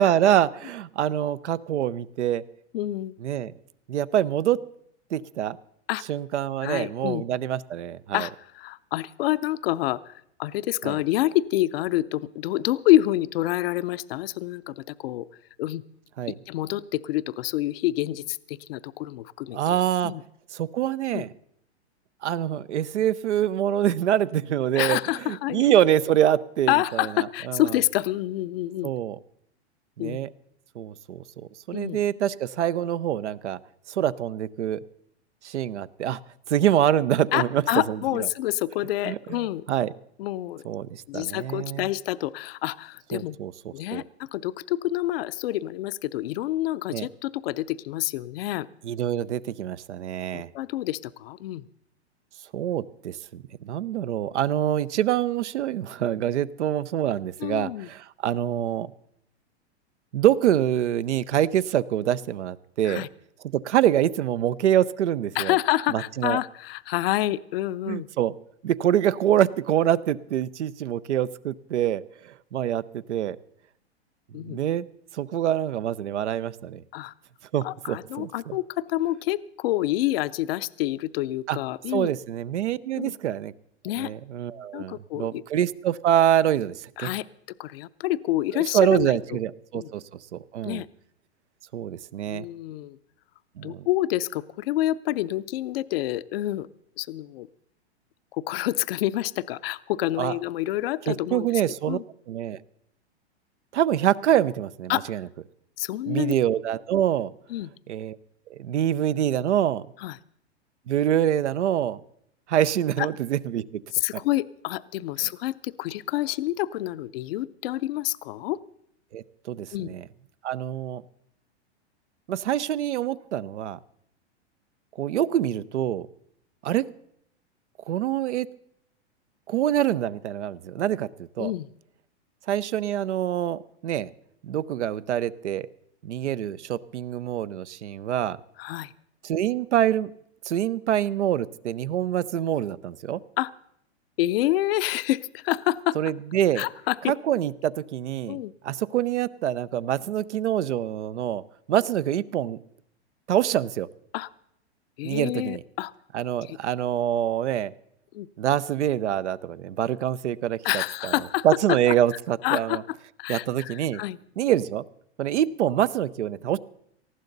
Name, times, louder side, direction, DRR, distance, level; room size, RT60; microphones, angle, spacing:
voice 1, 0.0-2.4 3.2-3.5 3.9-4.6 5.1-5.6 6.1-8.3 10.8-11.0 16.2-16.3 19.5-20.1 20.5-21.3 22.2-27.7 28.8-29.2 30.0-30.3 30.8-33.6 33.9-34.8 35.4-36.2 36.5-38.3 39.0-39.4 39.7-39.9 40.6-41.9 43.1-43.5 43.9-44.0 46.9-47.1 48.8-50.5 52.5-58.9 60.1-63.1 63.6-65.6 65.9-66.4 67.9-68.3 68.6-73.4 74.4-74.9 75.1-76.8 77.5-78.6 81.5-81.6 81.9-83.5 84.0-87.1 88.5-90.0 90.3-90.8 91.7-92.4 93.6-93.9 100.2-100.4 101.1-102.0 102.3-102.6 103.7-105.3 106.1-107.3 107.9-108.2 108.5-109.9 110.9-112.0 112.5-113.6 119.1-120.1 120.4-121.0 122.3-123.8 125.0-126.1 126.6-126.8 127.9-128.5 129.5-131.5 132.5-134.1 134.4-135.7 136.0-138.4 139.2-140.1 140.4-143.2 146.0-146.6 147.1-151.4 151.7-152.6 153.3-153.9 155.0-155.6 156.1-157.7 158.4-161.1 161.4-162.8 163.3-164.0 164.4-164.8 165.2-166.6, right 11 dB, 85° right, 17 dB, 0.7 m, -25 dB
voice 2, 2.7-3.1 5.9-6.0 6.6-7.2 8.1-10.1 10.4-15.3 15.6-15.8 16.5-20.2 21.1-21.2 24.8-25.6 26.7-28.9 30.0-30.2 31.7-32.0 37.3-39.6 40.2-40.6 41.1-43.4 43.7-48.7 50.3-51.6 57.4-57.9 62.8-63.1 65.3-68.1 74.3-74.6 76.9-77.1 77.6-82.1 82.9-83.1 83.8-84.1 84.7-85.4 87.0-87.2 87.6-89.2 89.7-89.9 90.6-90.9 92.3-93.0 93.6-96.7 97.0-97.5 98.3-101.5 101.9-102.0 104.9-105.0 105.8-106.3 107.5-107.7 110.0-110.2 113.0-113.1 113.9-118.6 119.7-119.9 131.4-131.7 138.6-138.9 143.4-143.5 144.2-146.0 146.6-147.1 148.3-148.5 154.1-154.3 155.0-155.9 156.4-156.6 158.1-158.3 160.6-161.5 162.4-162.8 163.2-164.2, left 15 dB, 60° left, 15 dB, 0.6 m, -27 dB
19.0 x 14.5 x 4.0 m, 0.74 s
hypercardioid pair, 130°, 34 cm